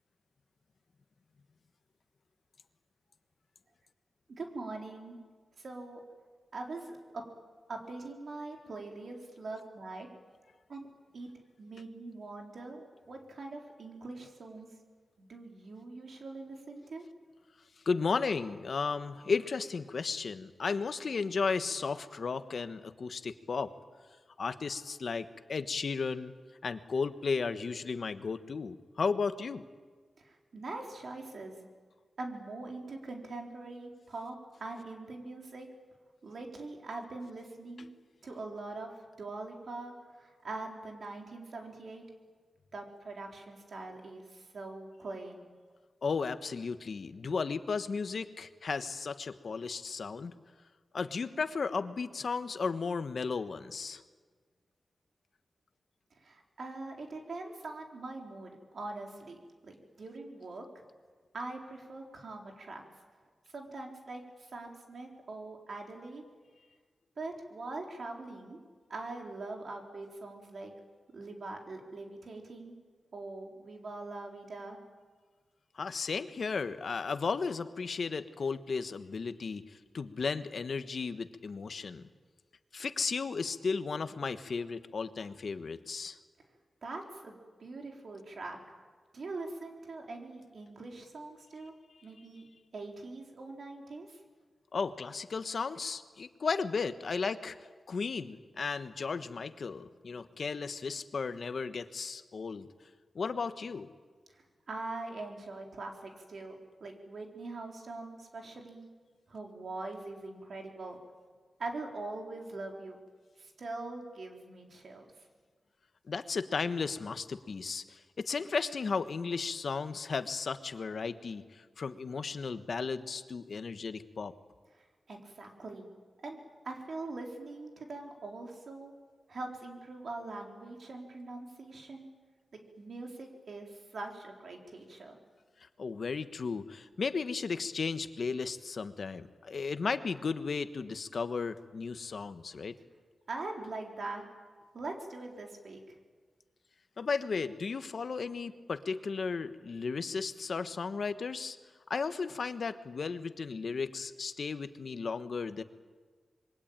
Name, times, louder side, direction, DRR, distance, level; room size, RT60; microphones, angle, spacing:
voice 1, 4.4-5.2 5.6-6.0 6.5-7.2 7.7-10.1 10.7-10.9 11.1-11.3 11.6-14.7 15.2-17.1 30.2-31.7 32.2-35.7 36.2-37.9 38.2-42.0 42.7-45.5 56.2-59.4 59.6-60.7 61.3-62.8 63.5-66.2 67.2-68.6 68.9-70.7 71.1-72.7 73.1-74.8 86.8-87.3 87.6-88.6 89.1-91.7 92.0-92.5 92.7-94.2 104.3-108.9 109.3-111.0 111.6-113.0 113.4-115.1 125.1-125.9 126.2-128.9 129.3-132.1 132.5-135.2 143.3-144.2 144.7-146.0, right 2 dB, 70° right, 1 dB, 4.2 m, -43 dB
voice 2, 17.8-23.7 24.4-26.3 26.6-29.6 46.0-50.3 50.9-54.0 75.7-82.1 82.7-86.2 94.7-97.6 97.9-102.7 103.1-103.9 116.1-124.3 135.8-142.8 147.0-151.6 151.9-155.6, left 5 dB, 65° left, 10 dB, 1.2 m, -34 dB
26.5 x 22.5 x 9.0 m, 1.5 s
wide cardioid pair, 95°, 0 cm